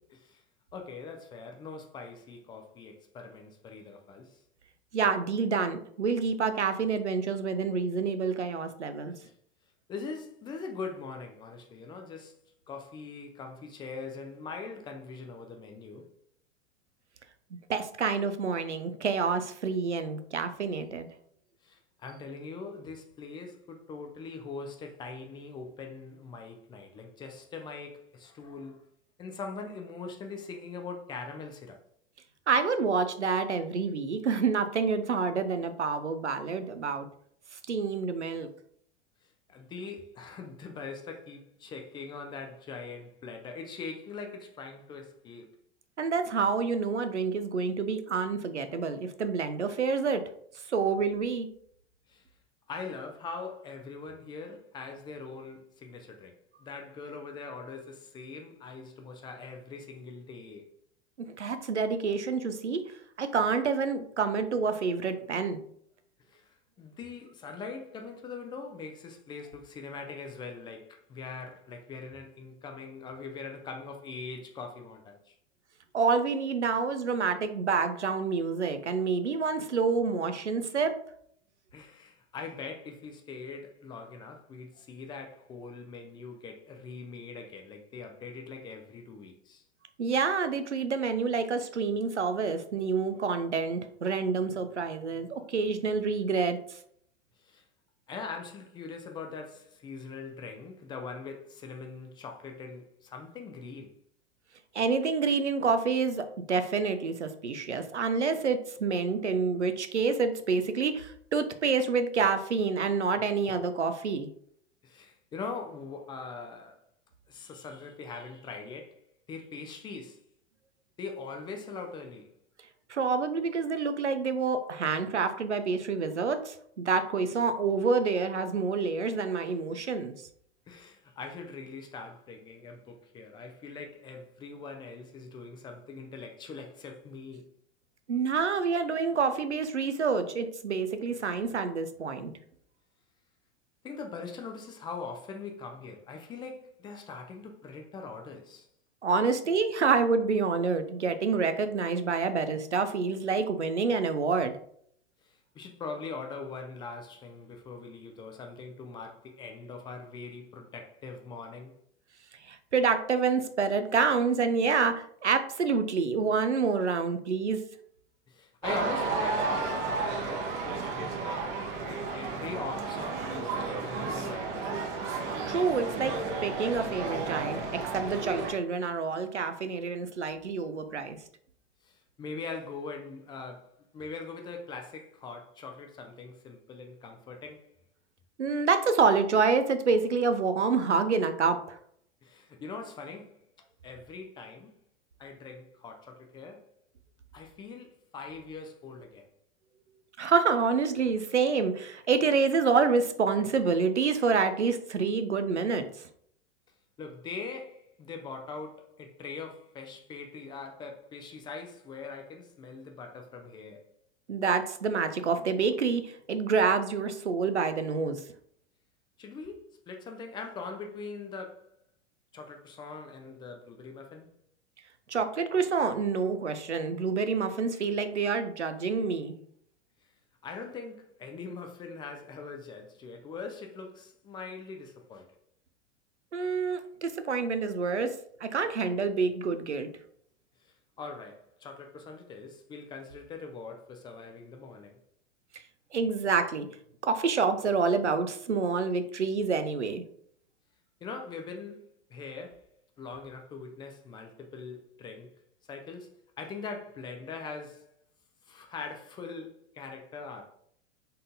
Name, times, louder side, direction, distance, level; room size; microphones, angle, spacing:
voice 1, 0.1-0.4 0.7-4.4 9.2-9.3 9.9-12.4 12.7-16.2 21.6-28.8 29.2-31.8 39.5-45.5 52.1-52.2 52.7-60.7 66.3-75.3 81.7-89.6 97.4-97.6 98.1-104.0 114.8-116.8 117.3-119.0 119.3-120.2 121.0-122.3 130.7-137.5 143.8-148.7 155.2-161.8 168.3-175.0 181.8-187.7 192.2-193.4 193.8-194.8 195.2-196.6 197.3-199.3 207.0-213.9 219.2-221.7 222.3-224.3 230.4-235.3 240.6-245.0 251.0-252.6 253.0-255.4 255.7-257.9 258.4-260.5, left 4 dB, 15° left, 0.4 m, -42 dB
voice 2, 4.9-9.1 17.5-21.1 32.5-37.1 37.7-38.5 46.0-50.2 50.7-51.5 61.2-62.8 63.2-65.6 75.9-80.9 90.0-96.6 104.7-114.3 122.9-130.1 138.1-142.3 149.0-154.5 162.5-167.6 175.5-176.1 176.4-181.2 188.4-191.8 200.2-205.9 214.3-218.2 225.1-229.4 236.3-238.2 238.4-239.9 245.9-246.7 247.0-250.0, right 5 dB, 90° right, 0.5 m, -28 dB
sound 1, 168.6-178.5, right 4 dB, 35° right, 0.8 m, -32 dB
4.1 x 3.7 x 2.6 m
figure-of-eight pair, 95°, 33 cm